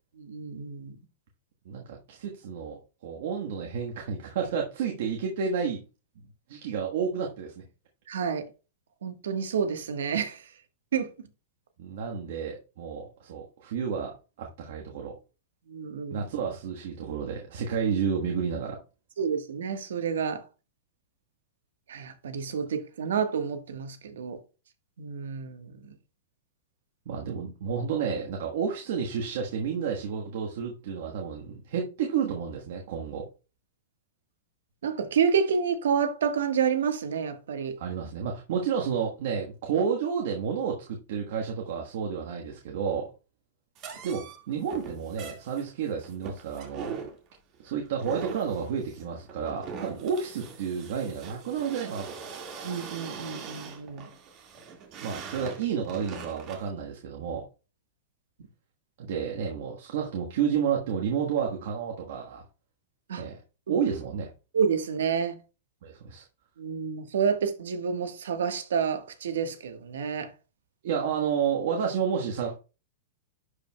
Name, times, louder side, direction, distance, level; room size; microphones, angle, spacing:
voice 1, 0.2-0.9 8.1-8.4 9.0-10.4 10.9-11.1 15.7-16.2 19.2-20.4 21.9-24.4 25.0-25.9 34.8-37.7 52.6-54.1 63.1-63.2 63.7-63.8 64.5-65.3 66.6-70.3, right 6 dB, 90° right, 1.3 m, -29 dB
voice 2, 1.6-5.8 6.5-7.6 11.8-15.1 16.1-18.8 27.0-33.3 37.8-43.1 44.0-47.0 47.6-52.2 55.0-57.5 59.0-62.4 63.2-63.4 63.7-64.3 65.8-66.2 70.8-72.5, right 7 dB, 65° right, 1.3 m, -31 dB
sound 1, 43.7-56.7, right 6 dB, 35° right, 1.8 m, -42 dB
11.5 x 4.8 x 2.2 m
hypercardioid pair, 140°, 0 cm